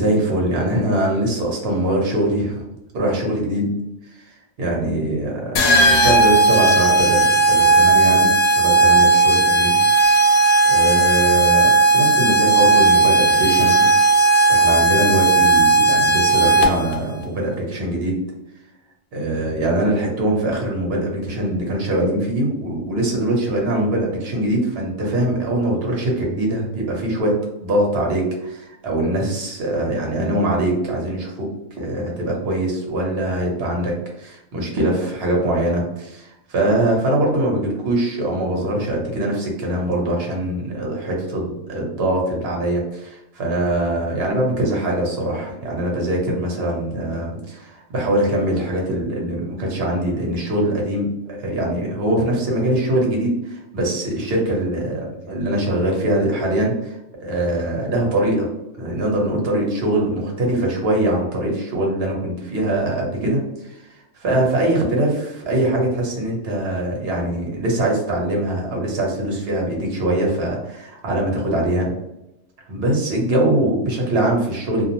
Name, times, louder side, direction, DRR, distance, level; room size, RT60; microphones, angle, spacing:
voice 1, 0.0-2.7 2.9-3.7 4.1-9.8 10.6-13.9 14.4-18.2 19.1-27.3 27.6-31.5 31.8-58.5 58.8-63.8 64.1-71.9 72.7-74.8, right 1 dB, 50° right, -1 dB, 1.0 m, -22 dB
sound 1, 5.6-16.9, right 3 dB, 85° left, 1.0 m, -15 dB
2.6 x 2.0 x 2.8 m, 0.89 s
omnidirectional pair, 1.4 m